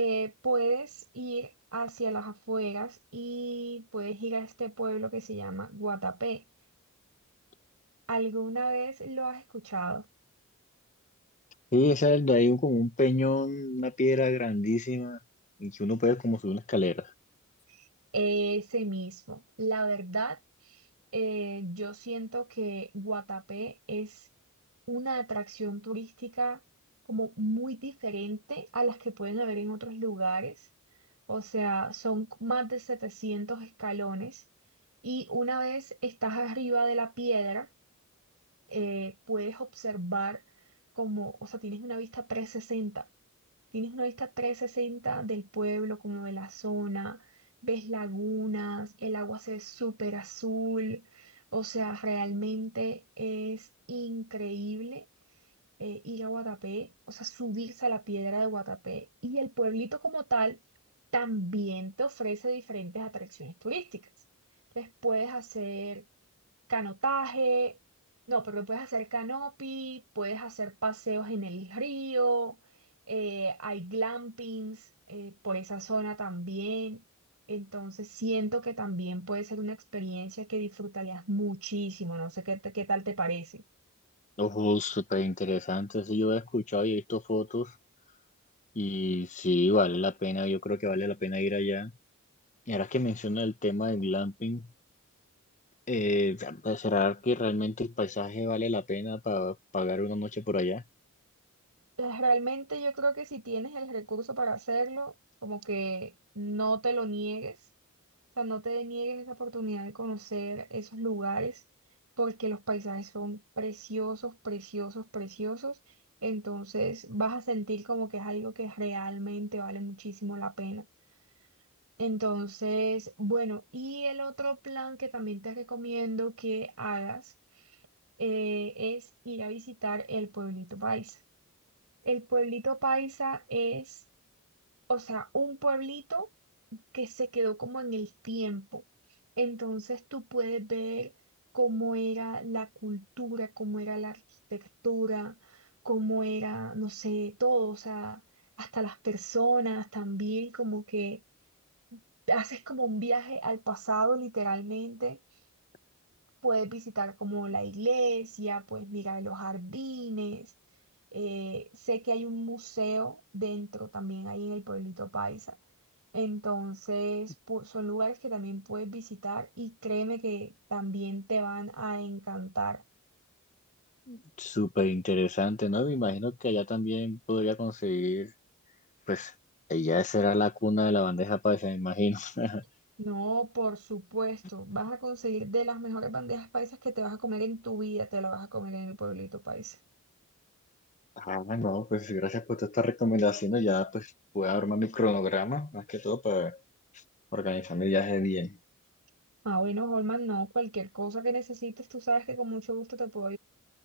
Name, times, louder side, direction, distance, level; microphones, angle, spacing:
voice 1, 0.0-6.4 8.1-10.0 18.1-20.4 21.1-24.1 24.9-26.6 27.1-30.6 31.3-34.4 35.0-37.7 38.7-40.4 41.0-43.0 43.7-47.2 47.6-55.1 55.8-60.6 61.1-64.0 64.7-66.0 66.7-67.8 68.3-72.6 73.1-74.8 75.1-77.0 77.5-83.6 102.0-105.1 105.4-107.6 108.4-111.6 112.2-115.8 116.2-120.9 122.0-127.2 128.2-131.1 132.0-133.9 134.9-136.3 136.7-138.8 139.4-141.1 141.5-144.2 144.5-145.3 145.8-148.2 148.6-151.2 151.9-152.0 152.3-155.2 156.4-160.5 161.1-165.6 166.1-172.8 183.0-189.7 199.4-203.4, right 3 dB, 90° right, 7.9 m, -32 dB
voice 2, 11.7-15.2 15.6-17.1 84.4-87.7 88.7-91.9 92.7-94.7 95.9-100.8 174.1-178.3 179.1-179.3 179.7-182.6 191.2-194.1 194.3-196.6 197.3-198.6, left 2 dB, 35° left, 1.0 m, -28 dB
head